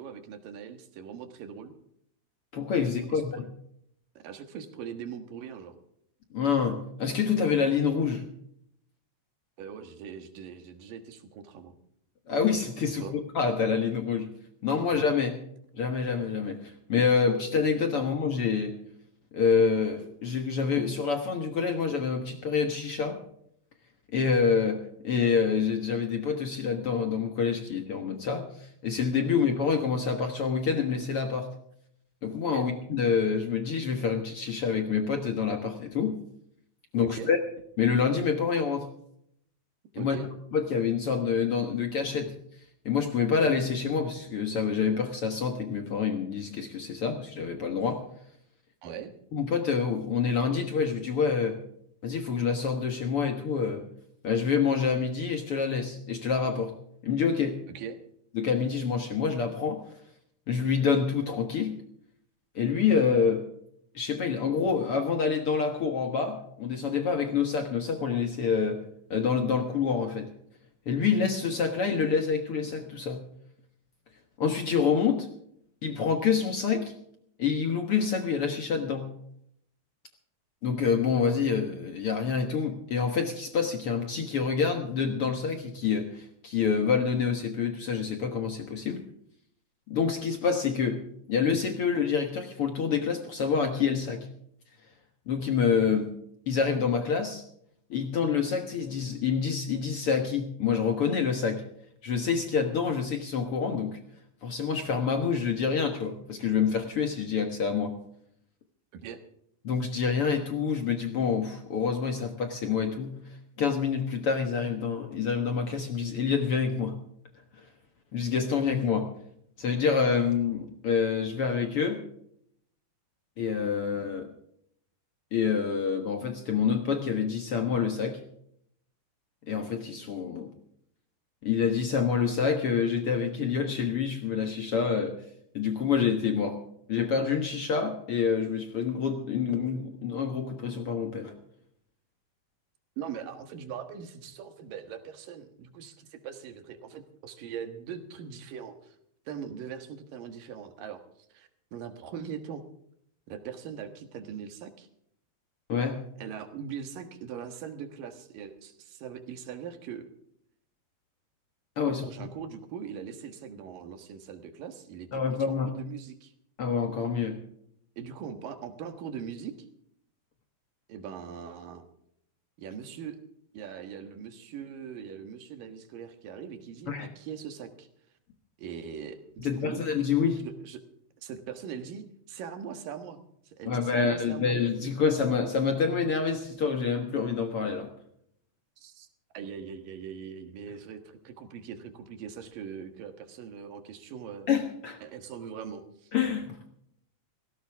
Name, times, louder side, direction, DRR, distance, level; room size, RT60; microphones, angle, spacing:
voice 1, 0.0-1.7 3.1-3.2 4.2-5.7 9.6-11.8 13.0-13.1 32.5-32.7 37.0-37.3 40.0-40.3 48.8-49.1 57.7-58.0 108.9-109.2 118.9-119.0 143.0-149.0 149.3-152.6 153.3-154.9 156.2-160.0 161.9-166.3 168.0-169.5 170.9-171.8 172.6-173.2 173.5-177.9 178.6-179.8 180.4-180.8 181.2-183.2 183.5-184.6 188.8-189.1 189.3-194.5 195.0-196.1, right 7 dB, 65° right, 8 dB, 3.0 m, -41 dB
voice 2, 2.5-3.5 6.3-8.2 12.3-13.0 13.3-14.3 14.6-15.4 15.7-18.8 19.3-23.2 24.1-31.5 32.2-36.2 36.9-37.4 37.8-38.9 39.9-40.2 40.5-42.3 42.8-48.0 49.3-51.6 52.0-53.8 54.2-56.7 57.0-57.6 58.3-59.8 60.5-61.7 62.5-63.4 63.9-68.8 69.1-70.3 70.8-73.2 74.4-75.3 75.8-76.9 77.4-79.1 80.6-89.1 89.9-91.0 91.3-94.3 95.3-96.1 96.5-97.4 97.9-101.6 102.0-104.0 104.4-107.9 109.6-113.2 113.6-116.9 118.1-119.1 119.6-122.0 123.4-124.3 125.3-128.2 129.5-130.5 131.4-135.1 135.5-136.6 136.9-141.3 155.7-156.0 161.8-162.0 165.1-165.7 166.6-167.4 176.9-177.1 179.4-180.4 183.6-187.9 194.5-195.0 196.1-196.7, left 6 dB, 60° left, 5 dB, 1.5 m, -27 dB
17.5 x 17.0 x 3.5 m, 0.69 s
omnidirectional pair, 4.6 m